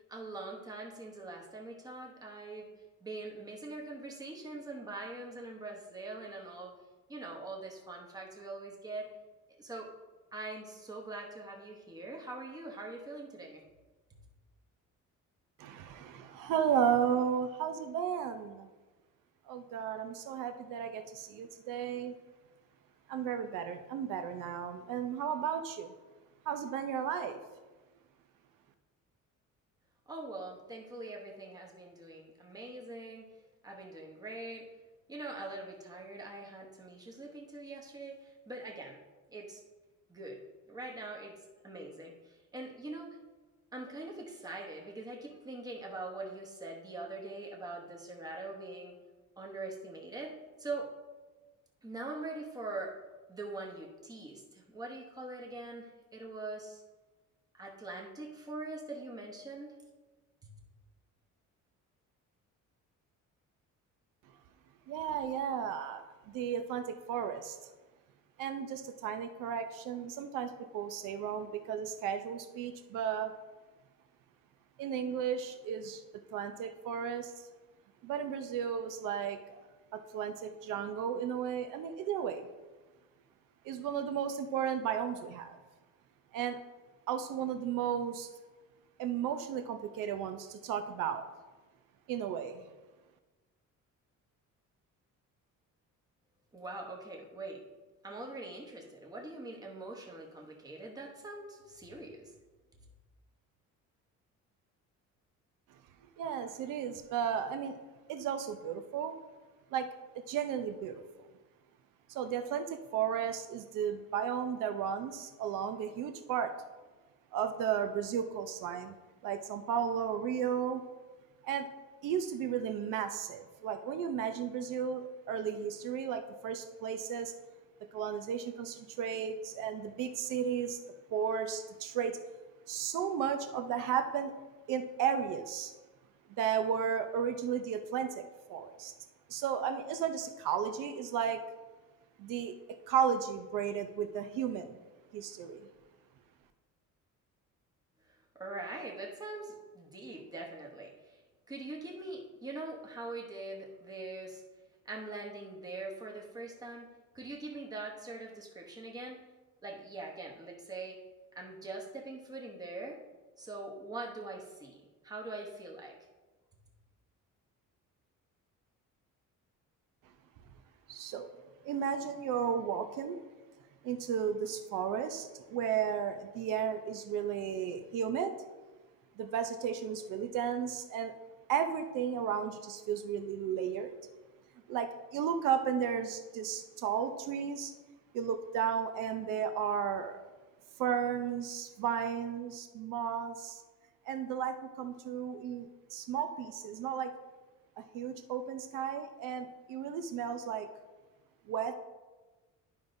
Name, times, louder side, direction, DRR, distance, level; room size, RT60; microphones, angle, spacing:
voice 1, 0.1-2.7 3.0-6.7 7.1-9.1 9.6-9.9 10.3-13.6 30.1-33.3 33.6-34.7 35.1-39.0 39.3-39.6 40.1-40.4 40.7-41.3 41.6-43.2 43.7-49.0 49.4-50.9 51.8-53.0 53.3-56.8 57.5-59.8 60.4-60.5 96.5-97.6 98.0-102.3 148.1-151.2 151.5-154.4 154.8-156.9 157.1-159.2 159.6-161.0 161.3-163.0 163.4-166.0, right 2 dB, 10° right, 0 dB, 0.9 m, -43 dB
voice 2, 15.6-18.7 19.5-22.1 23.1-25.9 26.5-27.4 64.9-67.6 68.4-73.3 74.8-76.0 76.3-77.3 78.0-79.6 79.9-82.5 83.6-85.6 86.3-86.6 87.1-88.3 89.0-91.3 92.1-92.6 106.2-107.8 108.1-109.2 109.7-109.9 110.3-111.0 112.1-116.5 117.3-118.9 119.2-120.8 121.4-121.7 122.0-127.3 127.9-130.8 131.1-132.2 132.7-134.3 134.7-135.7 136.4-138.2 138.5-138.9 139.3-141.4 142.2-142.5 142.9-144.8 145.1-145.7 170.9-171.3 171.6-173.2 173.8-178.3 179.2-181.1 181.5-183.9 184.7-187.7 188.1-190.2 190.8-193.6 194.1-197.1 197.8-200.7 201.5-201.7, right 8 dB, 90° right, 8 dB, 0.7 m, -34 dB
11.5 x 5.3 x 2.6 m, 1.2 s
cardioid pair, 175°, 31 cm